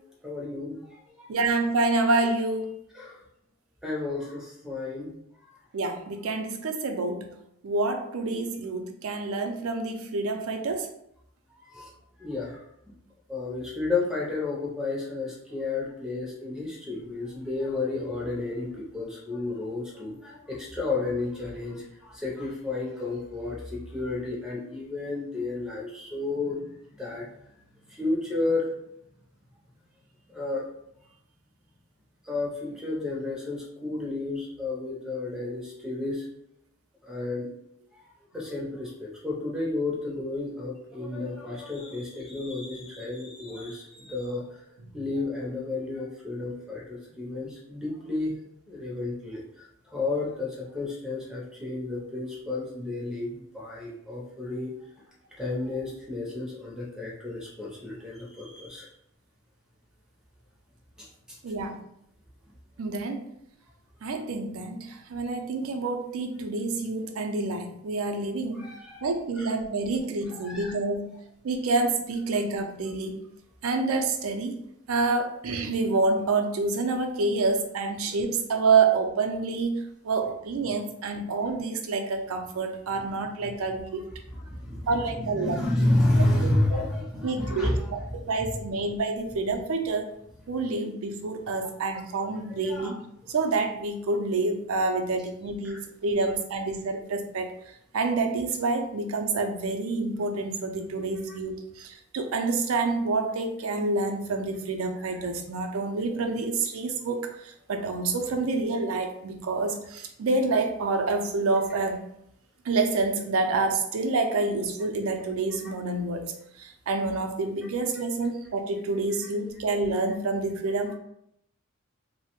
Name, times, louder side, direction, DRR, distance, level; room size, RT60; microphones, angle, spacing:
voice 1, 0.2-1.0 3.0-3.2 3.8-5.1 11.7-11.9 12.2-12.6 13.3-27.3 27.9-28.7 30.3-30.6 32.2-36.2 37.0-37.5 38.3-44.5 44.9-48.3 48.7-54.7 55.4-58.9 61.0-61.1 68.5-69.1 69.4-69.5 70.3-70.7 83.1-83.2 84.3-87.9 92.6-92.9 95.6-95.7 115.6-115.7, left 2 dB, 5° right, -4 dB, 0.5 m, -31 dB
voice 2, 1.3-2.8 5.7-7.3 7.6-10.9 61.4-61.9 62.8-63.3 64.0-68.7 69.0-71.2 71.4-73.2 73.6-74.6 74.9-84.0 84.9-85.6 86.7-86.8 87.2-90.1 90.5-92.9 93.3-97.5 97.9-112.0 112.6-121.0, right 3 dB, 75° right, 5 dB, 0.4 m, -28 dB
3.0 x 2.1 x 2.9 m, 0.75 s
head